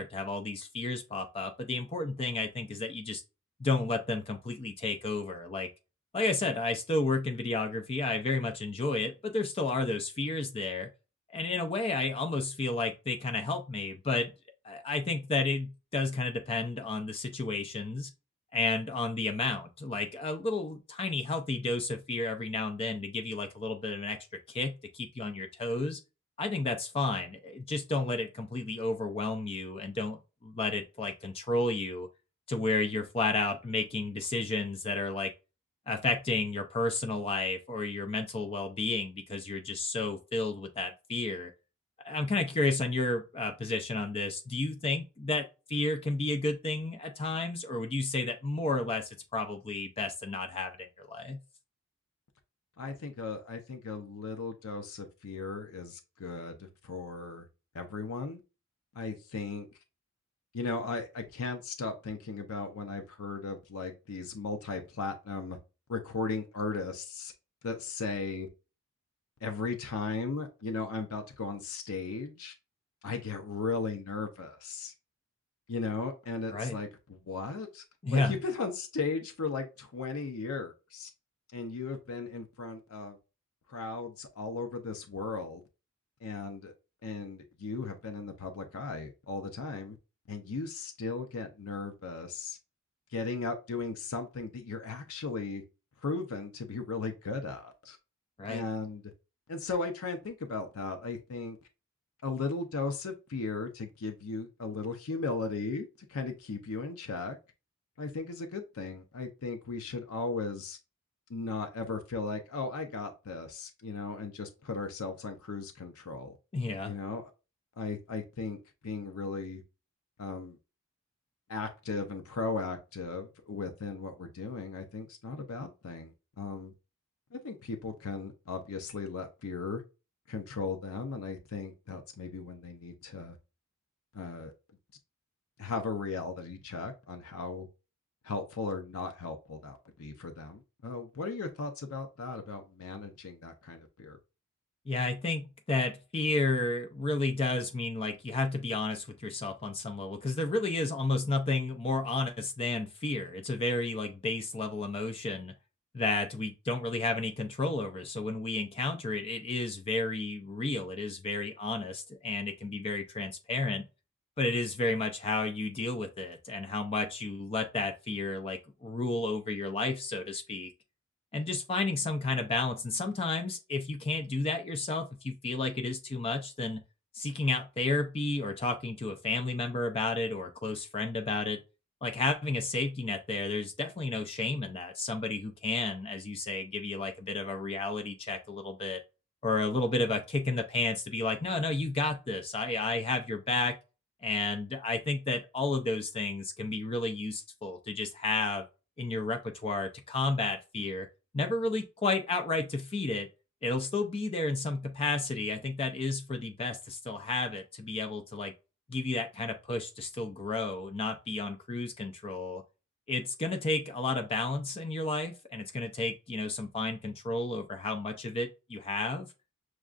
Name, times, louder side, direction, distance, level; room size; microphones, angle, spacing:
voice 1, 0.0-3.2 3.6-5.7 6.1-10.9 11.3-14.3 14.6-18.1 18.5-24.2 24.5-26.0 26.4-32.1 32.5-35.3 35.9-41.5 42.0-51.4 76.5-76.7 78.0-78.3 98.4-98.6 116.5-116.9 144.9-155.5 155.9-163.8 164.4-170.7 171.3-176.8 177.1-181.6 182.0-189.0 189.4-193.7 194.2-198.6 199.0-201.1 201.3-203.3 203.6-208.5 208.9-212.6 213.1-219.3, left 3 dB, 25° left, 0.3 m, -32 dB
voice 2, 52.8-57.5 57.7-58.4 58.9-59.7 60.5-65.6 65.9-67.3 67.6-68.5 69.4-72.5 73.0-74.9 75.7-77.8 78.1-81.1 81.5-83.2 83.7-85.6 86.2-86.7 87.0-90.0 90.3-92.6 93.1-95.6 96.0-98.0 98.5-99.1 99.5-101.6 102.2-107.4 108.0-110.8 111.3-116.4 116.8-117.3 117.8-119.6 120.2-120.6 121.5-126.7 127.3-129.8 130.3-133.4 134.1-134.5 135.6-137.7 138.2-144.2, left 4 dB, 90° left, 0.6 m, -37 dB
6.2 x 2.3 x 2.4 m
head